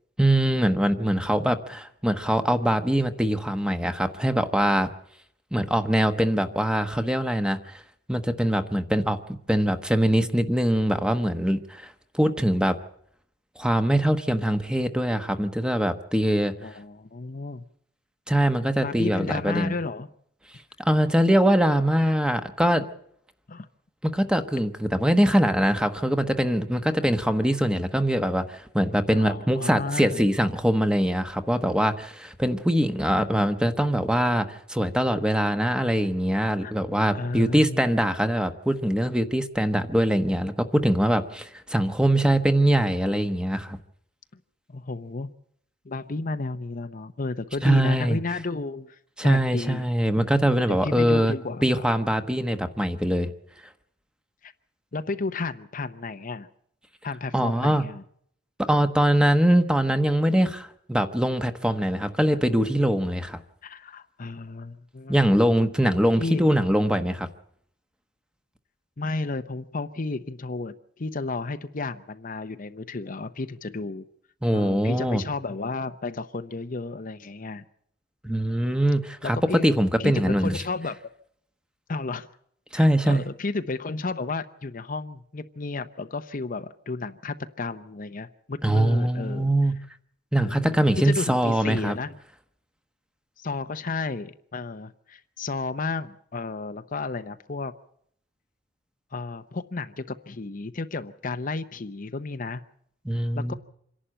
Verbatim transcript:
อืมเหมือนมันเหมือนเขาแบบเหมือนเขาเอาบาร์บี้มาตีความใหม่อะครับให้แบบว่าเหมือนออกแนวเป็นแบบว่าเขาเรียกอะไรนะมันจะเป็นแบบเหมือนเป็นออกเป็นแบบเฟมินิสต์นิดนึงแบบว่าเหมือนพูดถึงแบบความไม่เท่าเทียมทางเพศด้วยอะครับมันจะแบบตีอ๋อใช่มันก็จะบาร์ตีแบบบี้เป็นดราหลายประเด็นม่าด้วยเหรอเออจะเรียกว่าดราม่าก็มันก็จะกึ่งกึ่งแต่ไม่ได้ขนาดนั้นนะครับเขาก็มันจะเป็นมันก็จะเป็นคอมเมดี้ส่วนใหญ่แล้วก็มีแบบว่าเหมือนแบบเป็นแบบมุกอ่สัตว์เสียดาสีสังคมอะไรอย่างเงี้ยครับว่าแบบว่าเป็นผู้หญิงอ่ะมันจะต้องแบบว่าสวยตลอดเวลานะอะไรอย่างเงี้ยแบบว่า อ่ beauty า standard เขาจะแบบพูดถึงเรื่อง beauty standard ด้วยอะไรอย่างเงี้ยแล้วก็พูดถึงว่าแบบสังคมชายเป็นใหญ่อะไรอย่างเงี้ยครับโอ้โหบาร์บี้มาแนวนี้แล้วเนาะเออแต่ก็ใช่ ดีนะเอ้ยน่าดูแปใช่ลกดีใช่มันก็จะเป็นแบบว่าเออเดี๋ยวพี่ไปดูดีกว่าตีความบาร์บี้ในแบบใหม่ไปเลยแล้วไปดูผ่านผ่านไหนอ่ะผ่านแพลตอ๋อฟอร์มไหนอ่ะอ๋อตอนนั้นตอนนั้นยังไม่ได้แบบลงแพลตฟอร์มไหนนะครับก็เลยไปดูที่โรงเลยครับอ่าอย่างโรงหนังโรงพี่พี่ดูหนังโรงบ่อยไหมครับไม่เลยเพราะเพราะพี่ introvert พี่จะรอให้ทุกอย่างมันมาอยู่ในมือถือแล้วอะพี่ถึงจะดูโอ้เออพี่จะไม่ชอบแบบว่าไปกับคนเยอะๆอะไรอย่างเงี้ยอืมคแล้วก็พี่รับปกติผมก็เป็นอย่างนั้นเหมือนพี่ถึงเป็นคนชอบแบบเอาเหรอ ใช่ใช่เออพี่ถึงเป็นคนชอบแบบว่าอยู่ในห้องเงียบๆแล้วก็ฟิลแบบดูหนังฆาตกรรมอะไรเงี้ยอ๋มืดๆเอออหนังฆาตกรรมอย่างพี่เช่นซอจะดูถึงตีไหมครับสี่อะนะซอก็ใช่เออซอมั่งเออแล้วก็อะไรนะพวกเอ่อพวกหนังเกี่ยวกับผีที่เกี่ยวกับการไล่ผีก็มีนะอืแล้วก็ม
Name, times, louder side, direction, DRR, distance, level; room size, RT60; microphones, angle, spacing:
voice 1, 0.2-4.9 5.5-7.8 8.1-9.2 9.5-12.8 13.6-16.7 18.3-19.7 20.8-22.9 24.0-43.8 47.6-48.2 49.2-51.3 51.6-53.3 57.3-57.8 58.6-63.4 65.1-67.3 74.4-75.2 78.2-79.4 79.6-80.6 82.7-83.2 88.6-89.7 90.3-91.9 103.0-103.5, right 1 dB, 5° right, 8 dB, 1.1 m, -23 dB
voice 2, 16.6-17.6 18.8-20.1 22.1-22.2 23.5-23.7 29.1-30.3 36.6-36.7 37.1-37.9 44.7-45.3 45.8-49.9 50.7-51.9 54.4-54.5 54.9-56.5 57.0-58.0 63.6-65.2 66.2-66.5 69.0-74.1 74.5-77.6 79.2-79.6 80.0-81.0 81.9-82.3 82.7-89.7 90.4-92.2 93.4-97.7 99.1-102.6 103.4-103.5, left 3 dB, 45° left, 10 dB, 0.8 m, -32 dB
26.5 x 11.5 x 8.9 m, 0.69 s
head